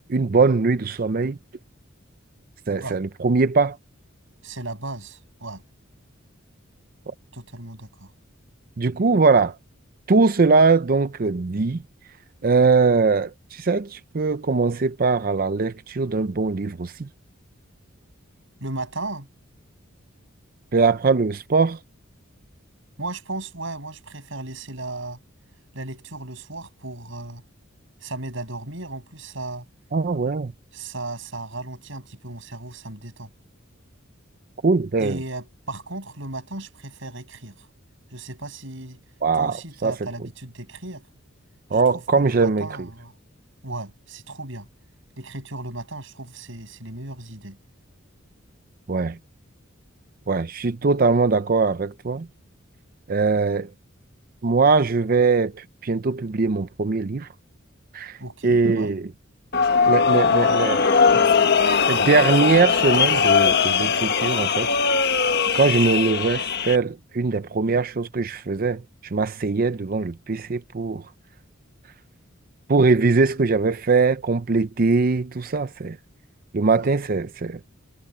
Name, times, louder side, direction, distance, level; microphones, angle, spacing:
voice 1, 0.1-1.4 2.7-3.8 8.8-9.6 10.1-11.8 12.4-17.1 20.7-21.8 29.9-30.5 34.6-35.2 39.2-39.9 41.7-42.7 48.9-49.2 50.3-52.3 53.1-53.7 54.4-57.3 57.9-59.1 59.8-60.9 61.1-61.2 61.9-64.7 65.5-71.0 72.7-76.0 76.5-77.6, right 4 dB, 45° right, 0.5 m, -21 dB
voice 2, 4.4-5.6 7.3-8.1 18.6-19.3 23.0-25.2 25.7-27.4 28.0-29.7 30.7-33.3 35.0-37.7 38.1-39.0 39.3-41.1 41.7-41.8 42.2-43.1 43.6-44.7 45.2-47.6 58.2-58.9 76.8-76.9, right 2 dB, 65° right, 7.7 m, -35 dB
sound 1, 59.5-66.8, left 5 dB, 55° left, 1.4 m, -20 dB
head